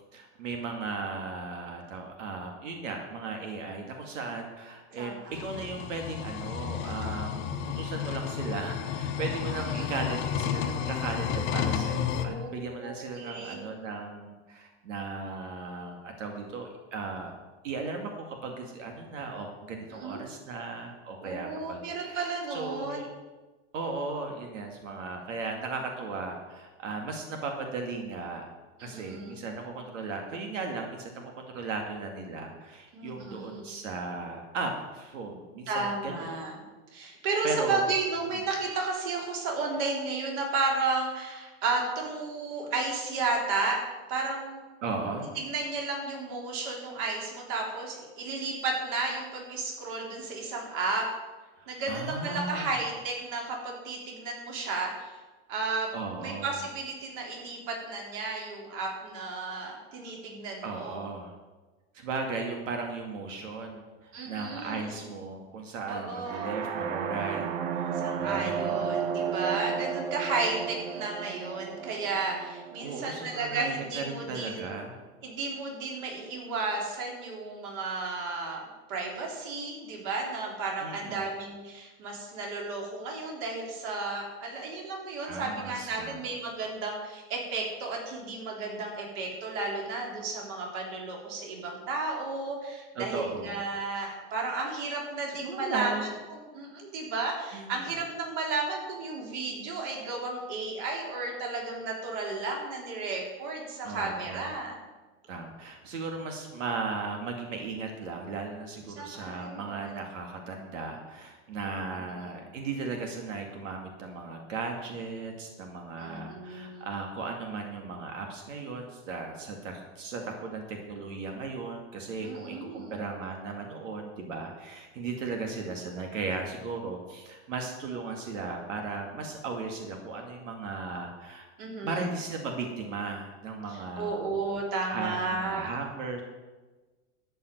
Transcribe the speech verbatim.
May mga taw ah, yun nga mga A-I na kung saan, eh, ikaw na yung pwedeng ano, um, utusan mo lang sila, pwede mo ng ikalat sila ng kakalitan para sa'yo at bigyan mo na sila ng ano, Okey. ng ng anong tawag dito, ah, i-alarma ko kapag kasi ano na, o ganitong Hmm. oras na o kaya Oh, kapag meron pala so nun? oo, yun nga sa mga kaya nakakatuwa, ah, mas napapadali nga kasi Mm. minsan nakokontrola ayun nga lang minsan nakokontrolado na nila yung doon Mm. sa app, phone, minsan gano'n. Tama. Pero Pero sabagay 'no, may mm. nakita kasi ako sa online ngayon na parang, ah, through eyes yata, parang Oo. titignan niya lang yung motion nung eyes mo tapos ililipat na yung pag-scroll dun sa isang app, na gano'n na pala Ah. ka-high-tech na kapag titignan mo siya, ah, may Oo. possibility na ilipat na niya yung app na tinitignan mo. Oo. Sabagay yung parang yung motion ng Mm. eyes mo kung saan Oo. mag-le-left, magra-right. Sang-ayon, Oo. 'di ba? Gano'n ka-high-tech na ngayon kaya Oo, minsan sobrang talaga high-tech na hindi rin mo din talaga. hindi mo din maiiwasan yung mga privacy, 'di ba, na parang ang Mm. daming mas naloloko ngayon dahil sa ala ay alam mo yun, Ah, sabi mga nga natin scam. may magandang epekto at hindi magandang epekto lalo na dun sa mga panloloko sa ibang tao, dahil nga Totoo. parang ang hirap na ding Siguro malaman kung mm, 'di ba? Ang hirap Mm. ng malaman kung yung video ay gawang A-I or talagang natural lang na ni-record sa Oo. camera. Tama. Siguro mas ma maging maingat lang lalo na siguro sa mga Sang-ayon. nakakatanda na Mm. hindi talaga sanay gumamit ng mga gadgets, ng mga, Mm. ah, kung ano man yung mga apps ngayon sa sa ta sa takbo ng teknolohiya ngayon. Kasi kung Mm. ikukumpara nga naman noon, 'di ba, hindi talaga sila sanay kaya siguro mas tulungan sila para mas aware sila kung ano yung mga para hindi Mhm. sila mabiktima ng mga Oo, ha tama. mga hacker.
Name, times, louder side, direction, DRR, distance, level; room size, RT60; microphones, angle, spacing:
voice 1, 0.1-7.5 7.8-17.4 17.6-23.1 23.7-28.5 28.8-36.3 37.0-37.1 37.4-37.9 44.8-45.3 51.6-52.7 55.9-56.6 60.6-61.3 61.9-69.0 72.8-75.0 80.8-81.2 85.2-86.2 92.9-93.6 95.3-96.1 97.5-97.8 103.8-104.5 105.3-131.5 131.8-134.3 134.9-136.2, right 4 dB, 90° right, 3 dB, 2.2 m, -36 dB
voice 2, 5.0-5.3 9.7-9.9 12.2-12.5 12.8-13.6 19.9-20.2 21.2-23.0 28.8-29.4 32.9-33.7 35.7-36.6 36.9-43.8 44.1-44.6 45.4-51.1 51.7-55.1 55.5-55.9 56.2-61.1 64.1-64.9 65.9-66.5 67.9-74.7 75.2-78.6 78.9-95.9 96.3-104.8 109.0-109.9 111.6-112.2 116.0-116.9 122.2-123.0 131.6-132.0 133.7-135.7, right 3 dB, 45° right, 0 dB, 3.5 m, -33 dB
sound 1, 5.3-12.3, left 8 dB, 30° left, 1.1 m, -32 dB
sound 2, 66.2-74.1, right 7 dB, 20° right, 0.4 m, -33 dB
12.5 x 5.7 x 9.2 m, 1.3 s
supercardioid pair, 160°, 37 cm